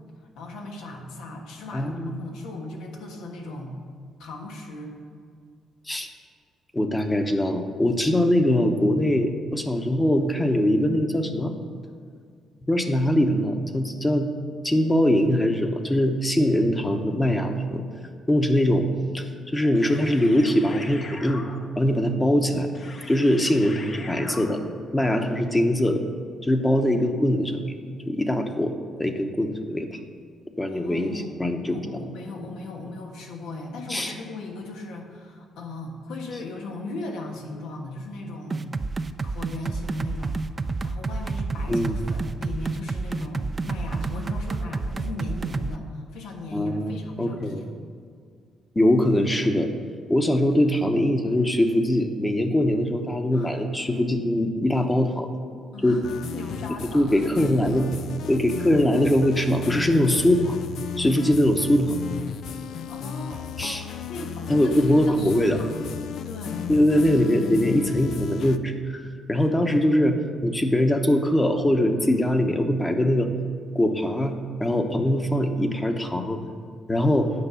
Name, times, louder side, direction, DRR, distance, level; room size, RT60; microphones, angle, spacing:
voice 1, 0.4-3.7 4.2-5.0 30.7-31.4 31.7-38.7 39.2-47.8 53.3-53.6 55.7-57.2 57.5-57.9 62.9-65.9 66.2-67.1, left 2 dB, 90° left, 1 dB, 1.4 m, -37 dB
voice 2, 1.7-2.1 5.9-6.1 6.7-11.5 12.7-14.3 14.6-17.8 18.3-18.9 19.1-21.5 21.8-22.7 23.1-24.6 24.9-26.0 26.4-27.7 28.1-30.0 30.6-31.1 31.4-31.8 33.9-34.1 41.7-42.0 46.5-47.6 48.7-49.7 50.1-55.3 55.8-56.0 56.9-57.9 58.3-60.6 61.0-62.0 63.6-63.8 64.5-65.6 66.7-73.3 73.7-76.4 76.9-77.3, left 1 dB, 15° left, 5 dB, 0.9 m, -22 dB
sound 1, 19.6-24.9, left 3 dB, 45° left, 1.0 m, -42 dB
sound 2, 38.5-45.8, right 3 dB, 30° right, 0.4 m, -29 dB
sound 3, 56.0-68.6, left 7 dB, 70° left, 0.4 m, -34 dB
9.6 x 5.4 x 6.8 m, 2.1 s
cardioid pair, 90°, 0 cm